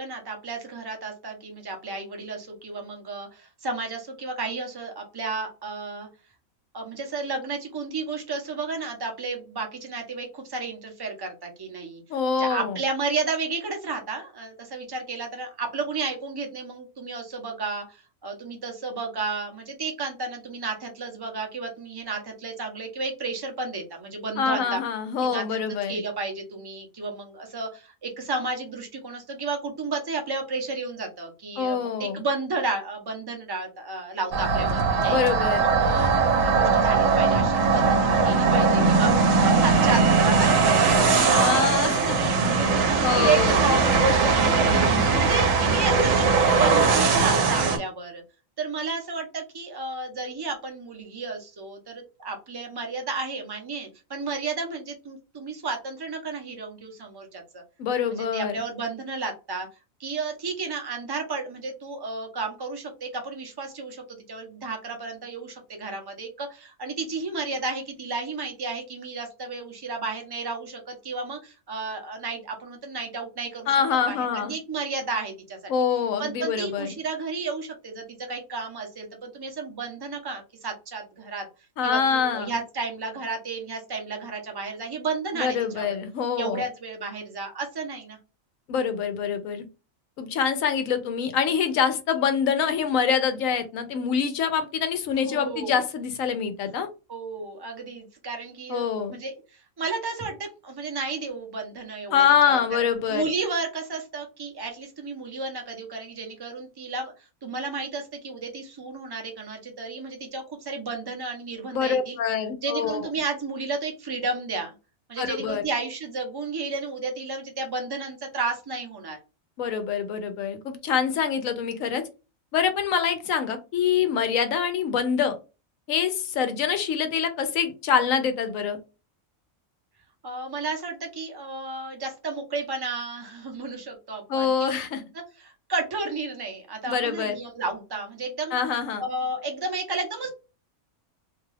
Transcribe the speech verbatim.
ना आता आपल्याच घरात असतात, की म्हणजे आपले आई-वडील असो किंवा मग अ, समाज असो किंवा काही असो आपल्या अ, अ, म्हणजे असं लग्नाची कोणतीही गोष्ट असो बघा ना, आता आपले बाकीचे नातेवाईक खूप सारे इंटरफेअर करतात, की नाही म्हणजे हो. आपल्या मर्यादा वेगळीकडेच राहतात. अ, तसा विचार केला तर आपलं कोणी ऐकून घेत नाही. मग तुम्ही असं बघा, अ, तुम्ही तसं बघा, म्हणजे ते एकांतानं तुम्ही नात्यातलंच बघा किंवा तुम्ही हे नात्यातलं चांगलं आहे किंवा एक प्रेशर पण देता. म्हणजे बंध हां, हां, आणता, हां. हो, की नात्यातलंच बरोबर. केलं पाहिजे तुम्ही किंवा मग असं एक सामाजिक दृष्टिकोन असतो किंवा कुटुंबाचंही आपल्यावर प्रेशर येऊन जातं, की अ, मग ते एक हो, बंध डा अ, बंधन डाळता अ, लावता आपल्यावर. म्हणजे बरोबर. अ, ही गोष्ट झालीच पाहिजे, अशाच पद्धतीने केली पाहिजे किंवा अ, सातच्या आत घरात आली पाहिजे. अ, ती एक हो. अ, गोष्ट म्हणजे म्हणजे किती अशी बंधनं लावता आपल्यावर. तर मला असं वाटतं, की अ, जरीही आपण मुलगी असो, तर आपल्या मर्यादा आहे, मान्य आहे. पण मर्यादा म्हणजे तुम तुम्ही स्वातंत्र्य नका ना हिरावून घेऊ समोरच्याचं. म्हणजे ते बरोबर. आपल्यावर बंधनं लादतात, की अ, ठीक आहे ना, अंधार पड म्हणजे तू अ, काम करू शकते. एक आपण विश्वास ठेवू शकतो तिच्यावर दहा अकरा पर्यंत येऊ शकते घरामध्ये. एक आणि तिचीही मर्यादा आहे, की तिलाही माहिती आहे, की मी जास्त वेळ उशिरा बाहेर नाही राहू शकत किंवा मग अ, नाईट आपण म्हणतो नाईट आउट नाही करू हां, शकत हां, बाहेर. कारण ती हां. एक मर्यादा आहे हो, तिच्यासाठी. पण अगदी पण ती बरोबर. उशिरा घरी येऊ शकते जर तिचं काही काम असेल तर. पण तुम्ही असं बंध नका, की सातच्या आत घरात किंवा तू हां, ह्याच टाईमला घरात ये, ह्याच टाईमला घराच्या बाहेर जा. हे बंधन आले तिच्यावर. बरोबर. हो. एवढ्याच वेळ बाहेर जा, असं नाही ना. बरोबर, बरोबर. खूप छान सांगितलं तुम्ही आणि हे जास्त बंधनं, हे मर्यादा ज्या आहेत ना, ते मुलीच्या बाबतीत आणि सुनेच्या बाबतीत हो. जास्त दिसायला मिळतात हां. हो, अगदीच. कारण की अ, हो. म्हणजे मला तर असं वाटतं म्हणजे नाही देऊ बंधनं एवढे तिच्यावर. हां, कारण बरोबर. मुलीवर कसं असतं, की ॲट लीस्ट तुम्ही मुलीवर नका देऊ. कारण की जेणेकरून तिला तुम्हाला माहीत असतं, की उद्या ती सून होणार आहे कोणाची तरी म्हणजे तिच्यावर खूप सारे बंधनं आणि निर्बंध येतील. बरोबर. जेणेकरून हो. तुम्ही आज मुलीला तो एक फ्रीडम द्या. म्हणजे जेणेकरून बरोबर. ती आयुष्य जगून घेईल आणि उद्या तिला म्हणजे त्या बंधनांचा त्रास नाही होणार. बरोबर, बरोबर. खूप छान सांगितलं तुम्ही खरंच. बरं पण मला एक सांगा, की मर्यादा आणि बंध हे सर्जनशीलतेला कसे चालना देतात बरं? अ, मला असं वाटतं, की अ, जास्त मोकळेपणा म्हणू शकतो आपण हो. किंवा जास्त कठोर निर्णय. आता आपण ना बरोबर. नियम लावता म्हणजे एकदम हां, हां, अ, हां. एकदम एकाला एकदमच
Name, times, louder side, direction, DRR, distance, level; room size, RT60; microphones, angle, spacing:
voice 1, 0.0-6.1 6.7-12.0 12.4-18.0 18.2-24.8 25.2-35.2 35.6-48.2 48.6-57.6 58.1-59.7 60.0-75.6 76.2-81.5 81.8-86.0 86.4-88.2 95.2-95.8 97.1-99.3 99.8-107.1 107.4-112.2 112.6-114.7 115.1-119.2 130.2-134.7 135.4-138.6 139.0-140.3, right 3 dB, 25° right, 2 dB, 0.6 m, -32 dB
voice 2, 12.1-12.8 24.4-26.0 31.6-32.2 35.1-35.7 41.3-42.2 43.0-43.6 57.8-58.6 73.7-74.5 75.7-76.9 81.8-82.5 85.3-86.6 88.7-89.7 90.2-96.9 98.7-99.2 102.1-103.3 111.7-113.1 115.2-115.6 119.6-122.0 122.5-125.4 125.9-128.8 134.3-135.0 136.9-137.4 138.5-139.0, left 7 dB, 80° left, 8 dB, 1.0 m, -25 dB
sound 1, 34.3-47.8, right 4 dB, 75° right, 1.1 m, -20 dB
2.8 x 2.3 x 3.2 m, 0.29 s
omnidirectional pair, 1.4 m